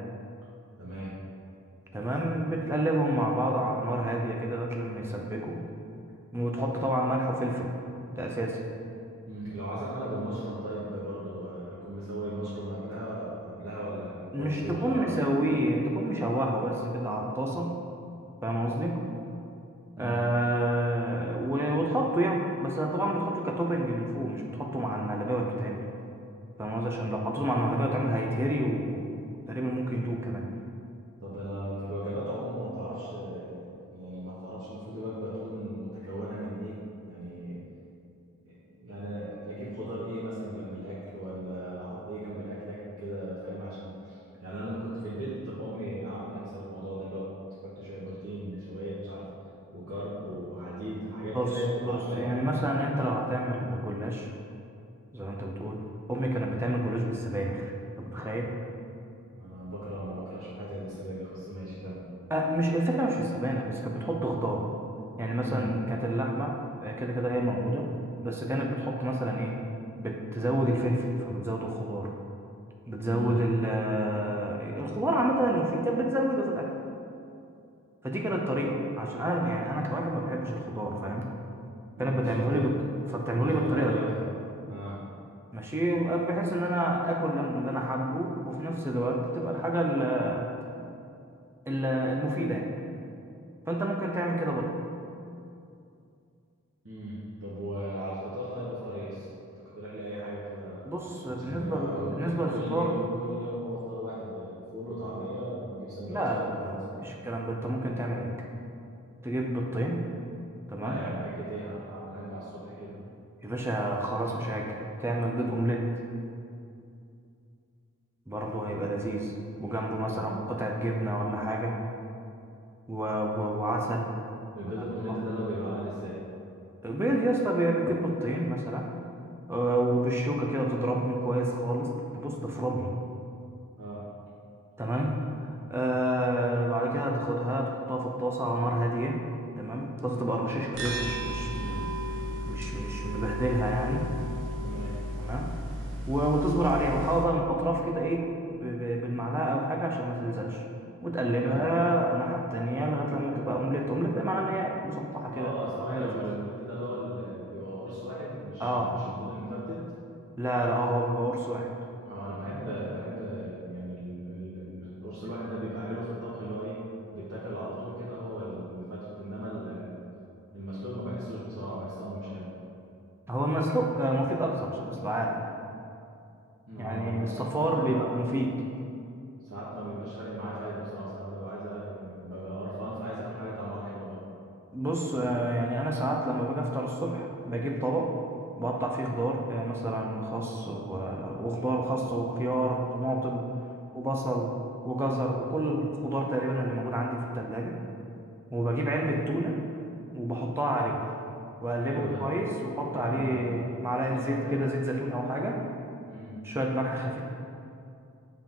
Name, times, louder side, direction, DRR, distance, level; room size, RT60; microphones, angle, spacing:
voice 1, 0.8-1.2 9.3-15.3 20.0-20.2 26.9-27.1 31.2-33.7 33.9-36.8 37.0-37.6 38.4-47.3 47.6-49.3 49.7-52.7 59.3-62.0 65.4-65.7 73.0-73.3 82.0-82.8 83.3-84.3 84.7-85.0 96.8-99.3 99.7-100.9 101.4-107.0 110.8-113.0 120.0-120.4 124.5-126.2 133.8-134.0 144.6-145.0 151.4-151.6 155.3-159.8 162.0-166.8 167.1-170.0 170.5-172.5 176.7-177.4 177.7-178.1 179.4-184.2 201.8-202.3 202.9-203.7 204.1-204.5 206.1-206.4, right 1 dB, 80° right, -10 dB, 1.1 m, -37 dB
voice 2, 1.9-5.6 6.3-7.7 8.1-8.6 14.3-17.8 18.4-19.0 20.0-25.8 26.6-30.5 51.3-51.5 51.8-54.3 55.1-55.8 56.1-58.5 62.3-64.6 65.2-66.5 66.8-67.9 68.2-69.6 70.0-72.1 72.9-76.7 78.0-81.3 82.0-82.7 83.1-84.0 85.5-90.4 91.7-92.7 93.7-94.7 100.9-102.9 106.1-108.3 109.2-110.1 110.7-111.0 113.4-115.9 118.3-119.3 119.6-121.8 122.9-124.1 125.1-125.2 126.8-129.0 129.5-132.9 134.8-139.2 139.6-141.9 142.5-144.1 145.2-145.5 146.1-150.6 151.0-155.5 155.9-156.3 158.6-159.0 160.4-161.7 173.3-175.4 176.8-178.6 184.7-188.1 188.6-193.5 193.9-194.5 194.8-197.8 198.5-199.6 200.1-201.0 201.6-205.6 206.4-207.2, right 1 dB, 10° right, 0 dB, 0.5 m, -29 dB
sound 1, 140.7-147.2, right 1 dB, 55° right, 0.6 m, -34 dB
7.0 x 3.7 x 3.7 m, 2.5 s
head